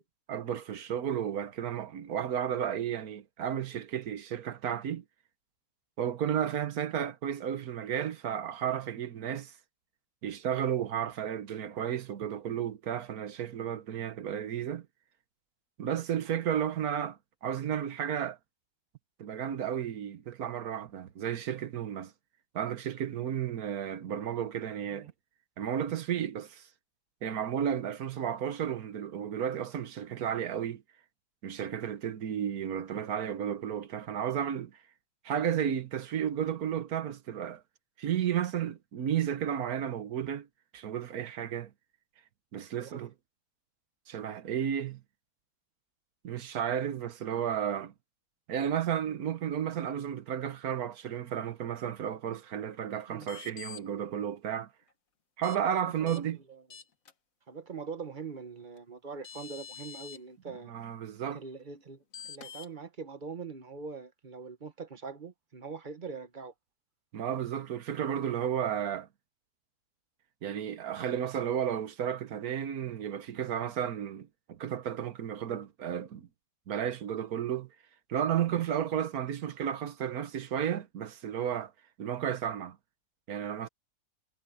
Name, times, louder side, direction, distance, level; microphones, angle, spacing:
voice 1, 0.3-5.0 6.0-9.6 10.2-14.9 15.8-18.4 19.2-22.1 22.5-25.1 25.6-26.7 27.2-30.8 31.4-34.8 35.2-37.6 38.0-40.5 40.7-41.7 42.5-43.1 44.1-45.0 46.2-47.9 48.5-54.7 55.4-56.4 60.7-61.4 67.1-69.1 70.4-76.3 76.7-77.7 78.1-81.7 82.0-82.8 83.3-83.7, right 9 dB, 65° right, 1.5 m, -33 dB
voice 2, 42.8-43.1 53.1-53.3 55.8-56.6 57.5-60.7 61.3-66.5 78.3-78.5, right 5 dB, 30° right, 1.2 m, -43 dB
sound 1, 53.2-53.8 55.4-55.6 56.1-56.2 56.7-57.1 58.8-58.9 59.2-60.2 62.1-62.7, left 7 dB, 55° left, 1.7 m, -45 dB
omnidirectional pair, 1.8 m